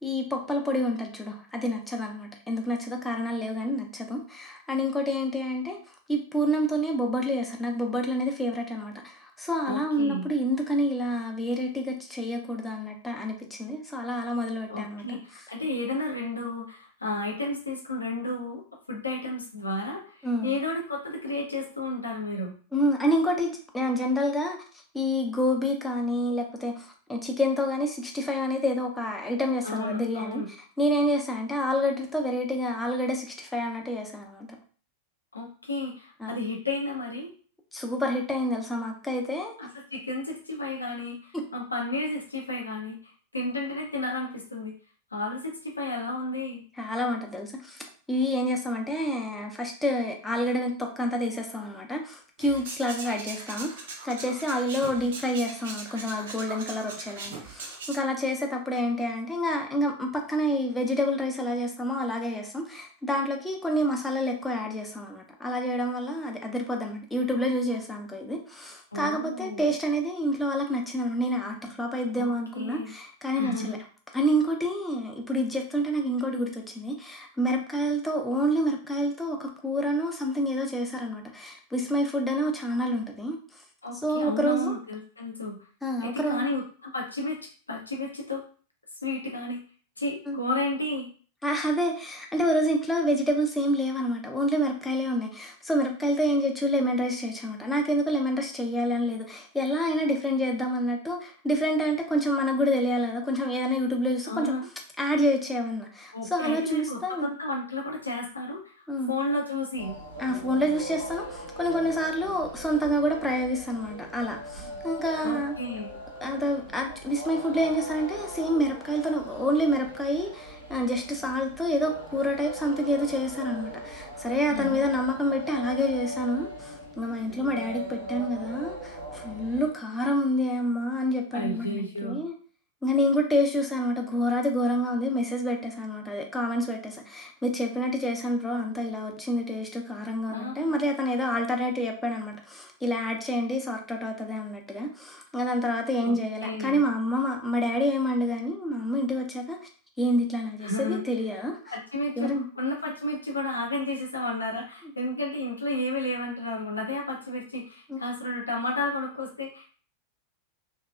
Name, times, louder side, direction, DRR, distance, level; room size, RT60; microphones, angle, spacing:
voice 1, 0.0-5.8 6.1-15.2 20.2-20.5 22.7-24.6 24.9-30.4 30.8-34.5 36.2-36.4 37.7-39.6 41.3-41.5 46.8-73.8 74.1-83.4 84.0-84.7 85.8-86.5 90.3-90.4 91.4-104.5 105.0-107.3 108.9-109.1 110.2-115.6 116.2-132.3 132.8-149.6 150.0-151.6 152.2-152.5 157.9-158.0, equal, 10° left, 1 dB, 0.6 m, -28 dB
voice 2, 9.7-10.3 14.7-18.6 18.9-22.5 29.6-30.5 35.3-37.3 39.6-44.7 45.1-46.6 68.9-69.7 72.2-72.3 72.5-72.9 73.3-73.8 83.8-85.6 86.0-88.4 89.0-89.6 90.0-91.1 104.2-104.7 106.1-110.0 115.2-116.0 124.5-124.8 131.3-132.2 140.3-140.8 146.0-146.8 150.6-151.0 151.6-152.3 152.5-159.7, left 2 dB, 80° left, -1 dB, 0.6 m, -32 dB
sound 1, 52.4-58.0, right 3 dB, 60° right, 0.5 m, -40 dB
sound 2, 109.8-129.7, equal, 80° right, 0.8 m, -39 dB
2.7 x 2.3 x 2.2 m, 0.40 s
figure-of-eight pair, 90°, 0 cm